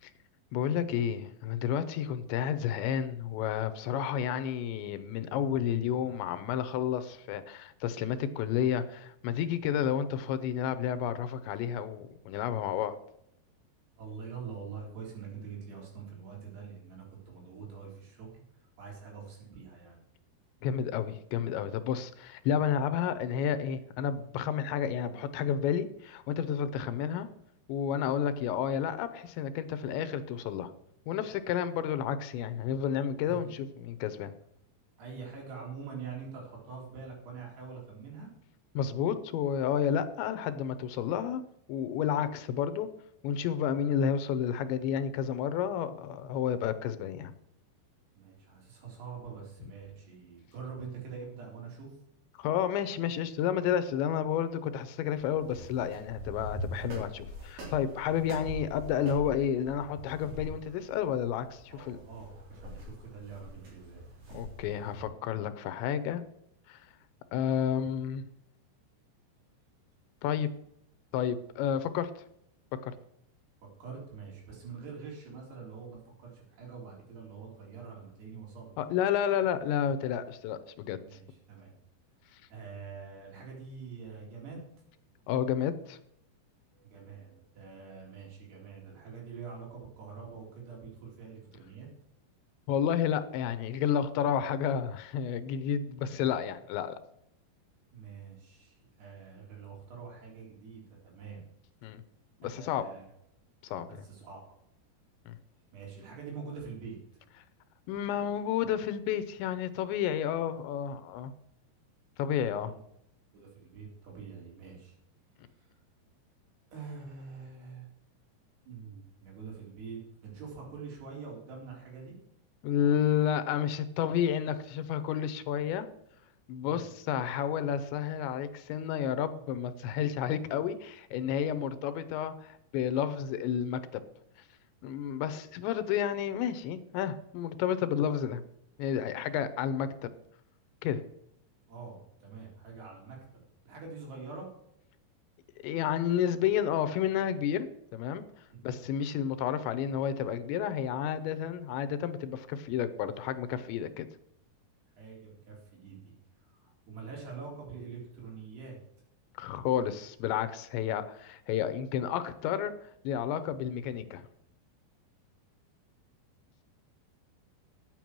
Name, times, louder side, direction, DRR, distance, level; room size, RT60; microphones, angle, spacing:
voice 1, 0.5-12.9 20.6-27.3 27.7-30.7 31.1-34.4 38.8-41.4 41.7-42.9 43.2-47.3 52.4-61.6 61.9-62.0 64.3-66.2 66.7-66.8 67.3-68.2 70.2-70.5 71.1-72.1 72.8-72.9 78.8-81.0 85.3-86.0 92.7-97.0 101.8-102.0 102.4-102.8 103.6-103.9 105.3-105.4 107.9-111.3 112.2-112.7 122.6-125.9 126.5-134.0 134.8-138.4 138.8-140.1 140.8-141.0 145.6-147.7 147.9-148.2 148.6-154.0 159.4-162.7 163.0-164.2, left 9 dB, 90° left, 12 dB, 3.2 m, -31 dB
voice 2, 14.0-20.0 26.7-26.9 33.3-33.5 35.0-38.3 48.1-52.0 61.7-64.1 73.6-78.7 81.1-81.7 82.5-84.6 86.7-91.9 97.9-101.5 102.4-103.1 103.8-104.4 105.7-107.0 112.5-112.8 113.3-115.0 115.5-115.8 116.7-117.9 118.7-122.2 126.6-126.9 141.7-143.2 143.6-144.5 155.0-158.8, right 5 dB, 65° right, -2 dB, 5.9 m, -45 dB
Backyard Wooden Stairs, 55.0-65.1, equal, 50° right, 5.1 m, -44 dB
10.0 x 9.0 x 6.1 m, 0.76 s
omnidirectional pair, 5.0 m